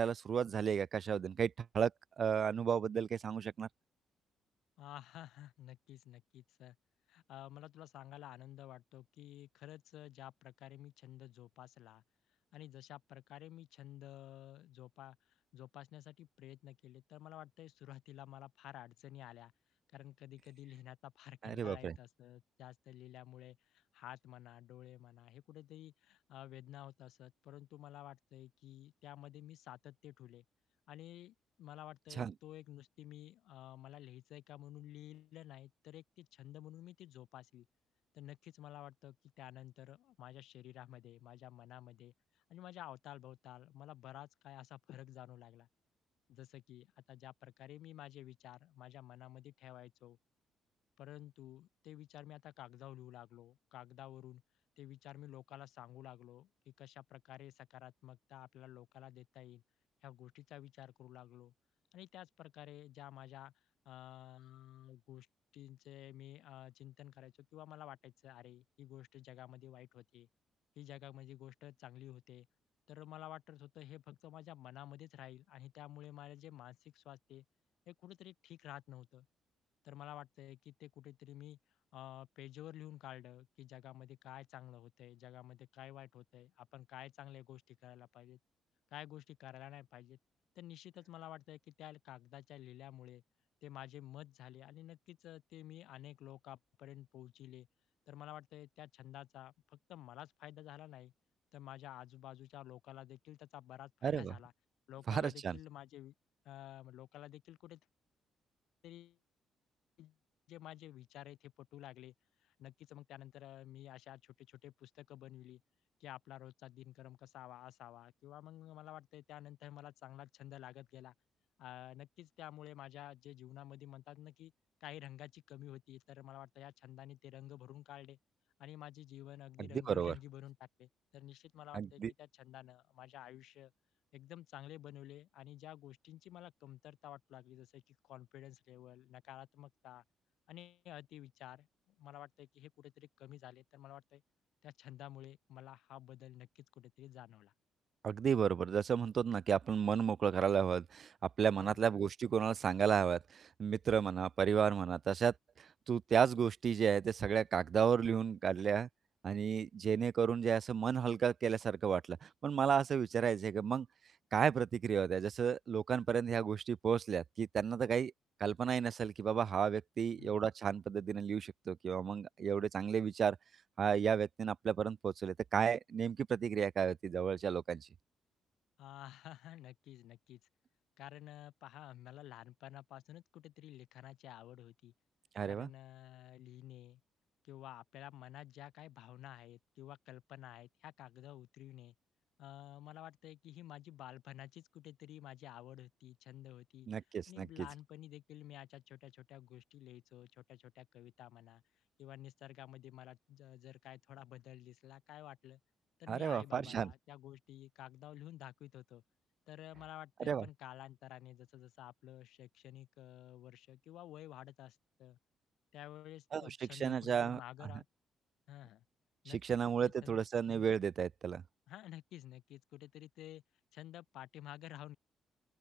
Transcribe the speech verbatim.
त्याला सुरुवात झाली आहे का कशाबद्दल? काही ठळक अ, अनुभवाबद्दल काही सांगू शकणार? अ, नक्कीच, नक्कीच. अ, मला तुला सांगायला आनंद वाटतो, की खरंच अ, ज्या प्रकारे मी छंद जोपासला आणि जशा प्रकारे मी छंद अ, जोपा जोपासण्यासाठी प्रयत्न केले, तर मला वाटतंय सुरुवातीला मला फार अडचणी आल्या. कारण कधी-कधी लिहिण्याचा फार अरे कंटाळा बापरे! येत असत. जास्त लिहिल्यामुळे हात म्हणा, डोळे म्हणा, हे कुठेतरी अ, वेदना होत असत. परंतु मला वाटतंय, की त्यामध्ये मी सातत्य ठेवले आणि मला वाटतंय छान. तो एक नुसती मी अ, मला लिहायचंय का म्हणून लिहिलं नाही, तर एक ते छंद म्हणून मी ते जोपासली. तर नक्कीच मला वाटतं, की त्यानंतर माझ्या शरीरामध्ये, माझ्या मनामध्ये आणि माझ्या अवताल-भोवताल मला बराच काही असा फरक जाणवू लागला. जसं की आता ज्या प्रकारे मी माझे विचार माझ्या मनामध्ये ठेवायचो, परंतु ते विचार मी आता कागदावर लिहू लागलो. कागदावरून ते विचार मी लोकाला सांगू लागलो, की कशाप्रकारे सकारात्मकता आपल्याला लोकाला देता येईल, ह्या गोष्टीचा विचार करू लागलो. आणि त्याच प्रकारे ज्या माझ्या अ, गोष्टींचे मी अ, चिंतन करायचो किंवा मला वाटायचं, "अरे, ही गोष्ट जगामध्ये वाईट होते, ही जगामध्ये गोष्ट चांगली होते." तर मला वाटत होतं, हे फक्त माझ्या मनामध्येच राहील आणि त्यामुळे माझे जे मानसिक स्वास्थ्य आहे, हे कुठेतरी ठीक राहत नव्हतं. तर मला वाटतंय, की ते कुठेतरी मी अ, पेजवर लिहून काढलं, की जगामध्ये काय चांगलं होतंय, जगामध्ये काय वाईट होतंय, आपण काय चांगल्या गोष्टी करायला पाहिजेत, काय गोष्टी करायला नाही पाहिजेत. तर निश्चितच मला वाटतंय, की त्या कागदाच्या लिहिल्यामुळे ते माझे मत झाले आणि नक्कीच अ, ते मी अनेक लोकांपर्यंत पोहोचविले. तर मला वाटतंय त्या छंदाचा फक्त मलाच फायदा झाला नाही, तर माझ्या आजूबाजूच्या लोकाला देखील त्याचा बराच अरे फायदा वाह! झाला. लोकाला फारच छान. देखील माझे वि अ, लोकाला देखील कुठेतरी जे माझे विचार आहेत हे पटू लागले. नक्कीच मग त्यानंतर अ, मी अशा छोटे-छोटे पुस्तकं बनविली, की आपला रोजचा दिनक्रम कसा असावा किंवा मग मला वाटतंय त्यानंतर मला चांगला छंद लागत गेला. अ, नक्कीच त्यामुळे माझ्या जे जीवनामध्ये म्हणतात ना, की काही रंगाची कमी होती, तर मला वाटतं या छंदाने ते रंग भरून काढले आणि माझे जीवन अगदी अगदी बरोबर. रंगीबेरंगी बनवून टाकले. तर निश्चित मला वाटतंय, अगदी की त्या छंदानं माझे आयुष्य एकदम चांगले बनवले आणि ज्या गोष्टींची मला कमतरता वाटू लागली, जसं की कॉन्फिडन्स लेव्हल, नकारात्मकता आणि अतिविचार, मला वाटतंय, की हे कुठेतरी कमी झाले. तर मला वाटतंय त्या छंदामुळे मला हा बदल नक्कीच कुठेतरी जाणवला. अगदी बरोबर. जसं म्हणतो ना, की आपण मन मोकळं करायला हवं. आपल्या मनातल्या गोष्टी कोणाला सांगायला हव्यात. मित्र म्हणा, परिवार म्हणा, तशात तू त्याच गोष्टी ज्या आहेत, त्या सगळ्या कागदावर लिहून काढल्या आणि जेणेकरून जे असं मन हलकं केल्यासारखं वाटलं. पण मला असं विचारायचं आहे, की मग काय प्रतिक्रिया होत्या? जसं लोकांपर्यंत ह्या गोष्टी पोहोचल्यात, की त्यांना तर काही कल्पनाही नसेल, की बाबा हा व्यक्ती एवढा छान पद्धतीने लिहू शकतो किंवा मग एवढे चांगले विचार हा या व्यक्तीने आपल्यापर्यंत पोहोचवले. तर काय नेमकी प्रतिक्रिया काय होती जवळच्या लोकांची? अ, नक्कीच, नक्कीच. कारण अ, पहा मला लहानपणापासूनच कुठेतरी लिखाणाची आवड होती. अरे वाह! कारण अ, लिहिणे किंवा आपल्या मनात ज्या काही भावना आहेत किंवा कल्पना आहेत, ह्या कागदावर उतरविणे अ, मला वाटतंय की ही माझी बालपणाचीच कुठेतरी माझी आवड होती, छंद होती नक्कीच, आणि नक्कीच. लहानपणी देखील मी अशा छोट्या-छोट्या गोष्टी लिहायचो, छोट्या-छोट्या कविता म्हणा किंवा निसर्गामध्ये मला ज जर काय थोडा बदल दिसला, काय वाटलं, तर मी अरे वाह! फार छान. आई-बाबाला त्या गोष्टी कागदावर लिहून दाखवीत होतो. तर अ, मला वाटतंय अरे वाह! पण कालांतराने जसं-जसं आपलं शैक्षणिक अ, वर्ष किंवा वय वाढत असतं, त्यावेळेस हां, तो छंद शिक्षणाच्या कुठेतरी मागं हां, राहत हां, हां. नक्कीच शिक्षणामुळे ते ते छंद थोडंसं न वेळ देत आहेत त्याला. हां, नक्कीच, नक्कीच. कुठेतरी ते छंद पाठीमागे राहून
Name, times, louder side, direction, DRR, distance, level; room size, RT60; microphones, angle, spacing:
voice 1, 0.0-1.9 2.2-3.7 21.4-21.9 32.2-32.3 104.0-104.3 105.1-105.6 129.6-130.1 131.7-132.1 148.0-151.1 151.4-155.3 155.9-158.9 159.2-163.9 164.3-168.1 168.4-173.4 173.8-177.9 185.4-185.7 196.9-197.5 206.1-206.9 210.3-210.4 216.3-217.4 219.4-221.4, right 7 dB, 50° right, 2.1 m, -33 dB
voice 2, 4.8-6.8 7.1-12.0 12.5-19.5 19.9-30.4 30.9-37.7 38.1-45.7 46.3-50.2 51.0-54.4 54.8-59.6 60.0-61.5 61.9-63.5 63.8-65.3 65.5-70.3 70.8-72.5 72.9-77.4 77.9-79.3 79.8-81.6 81.9-88.4 88.9-90.2 90.6-93.2 93.6-97.7 98.1-101.1 101.5-104.5 104.9-106.1 106.4-107.8 108.8-109.2 110.0-110.2 110.5-112.1 112.4-115.6 116.0-121.1 121.6-124.5 124.8-128.2 128.6-133.7 134.1-140.0 140.5-144.2 144.6-147.5 151.6-151.9 170.2-170.4 178.8-180.4 181.0-184.9 185.4-187.0 187.4-191.9 192.4-201.6 202.0-205.6 206.0-209.0 209.5-215.2 215.7-217.9 218.5-218.8 219.2-220.3 221.7-223.4 223.7-225.0, left 13 dB, 85° left, 7.6 m, -52 dB
open air
cardioid pair, 90°, 0 cm